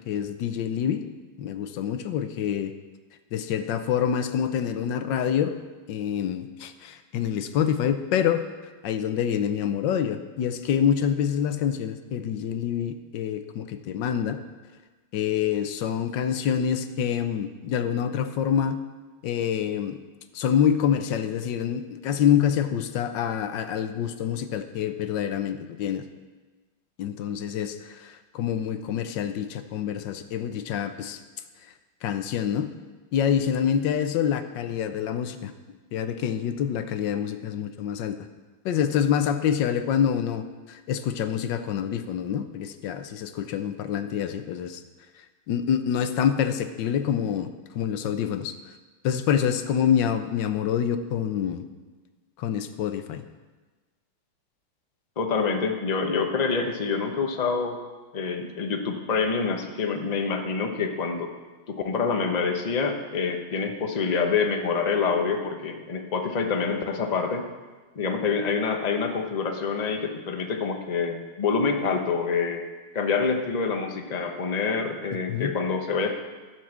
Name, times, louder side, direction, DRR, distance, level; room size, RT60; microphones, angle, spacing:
voice 1, 0.1-1.1 1.4-2.7 3.3-5.5 5.9-8.4 8.8-14.4 15.1-18.8 19.2-20.0 20.3-26.0 27.0-31.2 32.0-32.7 33.1-35.5 35.9-38.2 38.6-44.8 45.5-47.5 47.7-48.5 49.0-51.6 52.4-53.2 75.3-75.5, left 8 dB, 65° left, 9 dB, 1.3 m, -26 dB
voice 2, 55.2-57.8 58.1-61.3 61.7-67.4 67.9-72.6 72.9-76.1, left 5 dB, 35° left, 4 dB, 0.6 m, -26 dB
13.0 x 6.1 x 7.4 m, 1.3 s
omnidirectional pair, 2.4 m